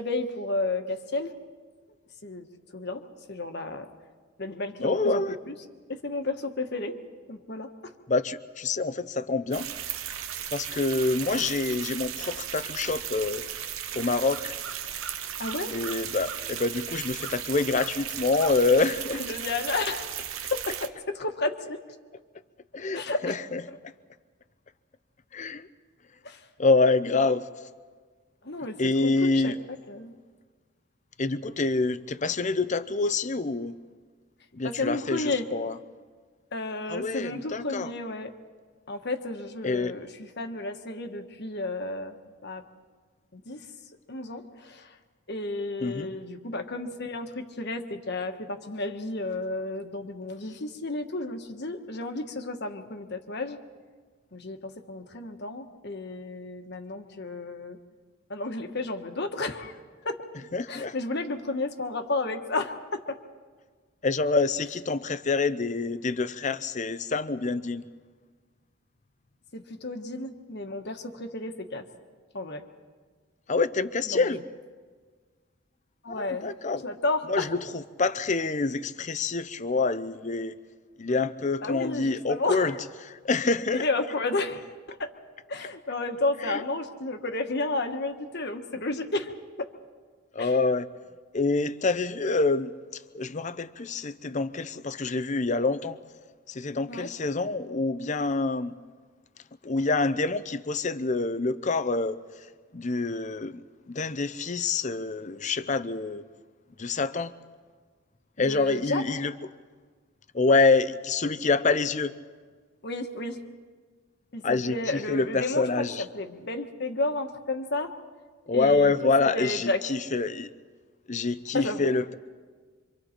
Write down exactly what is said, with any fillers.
Veille pour euh, Castiel, si tu te souviens, c'est genre l'animal qui oh, représente ouais. le plus, et c'est mon perso préféré, donc voilà. Bah tu, tu sais, en fait, ça tombe bien, parce que moi j'ai mon propre tattoo shop euh, au Maroc. Ah ouais? Et bah, et bah du coup, je me fais tatouer gratuitement. Euh... C'est génial. C'est trop pratique. Oh ouais, grave. Non, mais c'est et... trop cool, que... et du coup, t'es es passionné de tatou aussi ou bien ah, tu l'as fait juste pour... Euh, ah ouais, c'est le tout premier, ouais. En fait, je, je, et... je suis fan de la série depuis euh, bah, dix onze ans. Et mmh. du coup, bah, comme c'est un truc qui reste et qui a fait partie de ma vie euh, dans des moments difficiles et tout, je me suis dit, j'ai envie que ce soit ça mon premier tatouage. Donc j'y ai pensé pendant très longtemps et maintenant que, maintenant que je l'ai fait, j'en veux d'autres. Mais je voulais que le premier soit en rapport avec ça. Et genre, c'est qui ton préféré des, des deux frères? C'est Sam ou bien Dean? C'est plutôt Dean, mais mon perso préféré c'est Cass, en vrai. Ah ouais, t'aimes Castiel? Donc, ouais, d'accord. Moi, je le trouve pas très expressif, tu vois. Il est, il est un peu, ah comment oui, on dit, justement. awkward. Il est awkward. Mais en même temps, c'est un ange qui ne connaît rien à l'humanité, donc c'est logique. Oh, ouais. Et t'avais vu, euh, je me rappelle plus, c'était dans quelle, parce que je l'ai vu il y a longtemps. C'était dans quelle ouais. saison ou bien où il y a un démon qui possède le, le corps euh, du d'un des fils, euh, je sais pas, de, de Satan. Et genre, euh, il, il le... Ouais, celui qui n'a pas les yeux. Oui, oui. Ah, j'ai kiffé le, le, le personnage. Il s'appelait Belphégor, un truc comme ça. Ouais, et ouais, voilà. Et j'ai kiffé, j'ai kiffé ah, le...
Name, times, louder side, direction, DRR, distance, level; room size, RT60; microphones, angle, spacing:
voice 1, 0.0-1.3 2.2-2.5 2.7-3.0 3.3-3.9 4.4-5.5 5.9-7.0 7.3-7.7 15.4-15.7 19.2-20.1 20.5-21.8 22.9-23.3 26.2-26.4 28.4-29.6 29.9-30.1 34.6-35.5 36.5-38.3 38.9-42.2 42.4-42.6 43.3-43.7 44.1-44.9 45.3-53.6 54.3-57.8 58.3-59.8 60.0-60.2 60.7-63.2 69.5-71.8 72.3-72.6 74.1-74.3 76.0-76.5 76.8-77.5 81.6-82.7 83.7-85.1 85.5-89.3 89.6-89.7 90.4-90.5 96.9-97.1 108.4-109.0 112.8-113.4 114.3-117.9 118.5-119.1 119.3-119.8 121.5-121.9, left 2 dB, 50° left, 6 dB, 1.4 m, -32 dB
voice 2, 4.8-5.4 8.1-9.7 10.5-13.5 13.9-14.5 15.7-19.2 22.7-23.6 25.3-25.7 26.6-27.5 28.8-29.6 31.2-33.7 34.5-35.8 36.9-37.9 39.6-39.9 45.8-46.1 60.5-61.0 64.0-67.8 73.5-74.4 76.1-76.8 77.3-80.6 81.0-82.7 83.0-83.9 86.4-86.6 90.3-90.9 91.3-96.0 96.5-98.7 99.6-102.2 102.7-103.6 103.9-106.2 106.8-107.3 108.4-109.3 110.3-112.1 114.4-116.0 118.5-120.5 121.1-122.1, left 3 dB, 35° left, 13 dB, 0.6 m, -26 dB
sound 1, 9.5-20.9, right 9 dB, 75° right, 1.0 m, -36 dB
26.5 x 25.0 x 4.4 m, 1.5 s
head